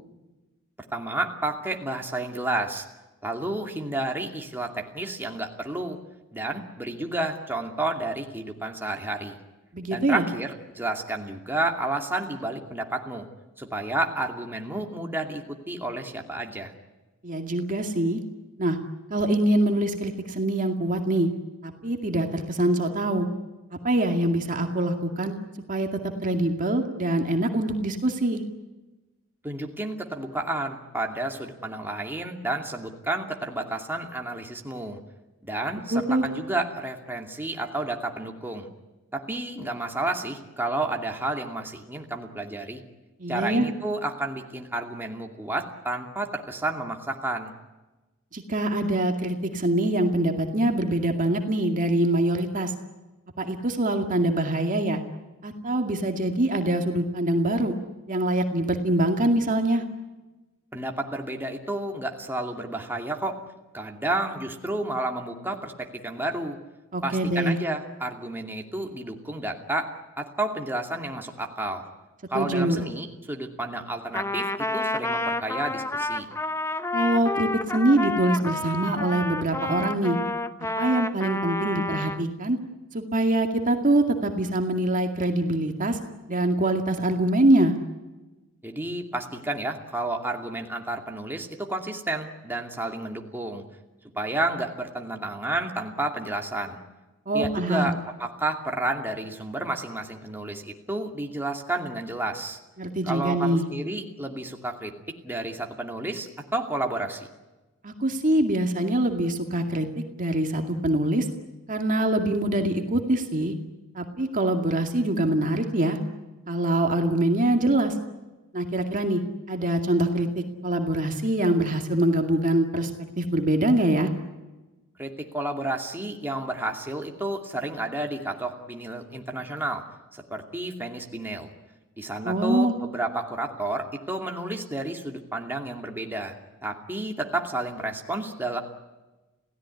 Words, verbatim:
Pertama, pakai bahasa yang jelas. Lalu hindari istilah teknis yang nggak perlu. Dan beri juga contoh dari kehidupan sehari-hari. Dan Begitu ya? terakhir, jelaskan juga alasan dibalik pendapatmu. Supaya argumenmu mudah diikuti oleh siapa aja. Iya juga sih. Nah, kalau ingin menulis kritik seni yang kuat nih, tapi tidak terkesan sok tahu, apa ya yang bisa aku lakukan supaya tetap kredibel dan enak untuk diskusi? Tunjukin keterbukaan pada sudut pandang lain dan sebutkan keterbatasan analisismu. Dan Betul tuh. sertakan juga referensi atau data pendukung. Tapi nggak masalah sih kalau ada hal yang masih ingin kamu pelajari. Iya Cara ya. ini tuh akan bikin argumenmu kuat tanpa terkesan memaksakan. Jika ada kritik seni yang pendapatnya berbeda banget nih dari mayoritas, apa itu selalu tanda bahaya ya? Atau bisa jadi ada sudut pandang baru yang layak dipertimbangkan misalnya? Pendapat berbeda itu nggak selalu berbahaya kok. Kadang justru malah membuka perspektif yang baru. Oke Pastikan deh, aja argumennya itu didukung data atau penjelasan yang masuk akal. Kalau dalam setuju. seni, sudut pandang alternatif itu sering memperkaya diskusi. Kalau kritik seni ditulis bersama oleh beberapa orang nih, apa yang paling penting diperhatikan supaya kita tuh tetap bisa menilai kredibilitas dan kualitas argumennya? Jadi pastikan ya kalau argumen antar penulis itu konsisten dan saling mendukung. Supaya nggak bertentangan tanpa penjelasan. Oh, Lihat juga paham. apakah peran dari sumber masing-masing penulis itu dijelaskan dengan jelas. Ngerti juga Kalau kamu nih. sendiri lebih suka kritik dari satu penulis atau kolaborasi? Aku sih biasanya lebih suka kritik dari satu penulis karena lebih mudah diikuti sih. Tapi kolaborasi juga menarik ya, kalau argumennya jelas. Nah kira-kira nih, ada contoh kritik kolaborasi yang berhasil menggabungkan perspektif berbeda nggak ya? Kritik kolaborasi yang berhasil itu sering ada di katalog vinyl internasional, seperti Venice Vinyl. Di sana tuh Oh, beberapa kurator itu menulis dari sudut pandang yang berbeda, tapi tetap saling merespons dalam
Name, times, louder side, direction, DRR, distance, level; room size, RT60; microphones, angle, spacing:
voice 1, 0.9-2.8 3.2-6.0 6.3-9.4 9.9-13.3 13.6-16.7 29.4-35.0 35.4-38.7 39.1-42.8 43.3-47.5 60.7-63.4 63.7-66.6 67.0-71.8 72.3-76.3 88.6-93.6 94.1-96.8 97.3-102.6 103.0-104.9 105.2-107.3 125.0-129.8 130.1-131.5 132.0-136.3 136.6-138.6, right 2 dB, 10° right, 2 dB, 2.6 m, -31 dB
voice 2, 9.7-10.3 17.2-18.2 18.6-18.8 19.1-21.3 21.6-23.3 23.7-25.4 25.7-28.5 35.9-36.3 43.2-43.7 48.3-52.7 53.4-55.0 55.4-57.8 58.1-59.8 66.9-67.6 72.3-72.8 76.9-80.2 80.8-82.6 82.9-86.0 86.3-87.8 97.3-98.0 102.8-103.7 107.8-111.3 111.7-113.5 113.9-116.0 116.5-118.0 118.5-119.2 119.5-124.1 132.2-132.7, right 1 dB, 40° right, 5 dB, 2.2 m, -24 dB
Trumpet, 74.1-82.2, left 2 dB, 15° left, 0.9 m, -29 dB
29.0 x 17.0 x 9.9 m, 1.1 s
head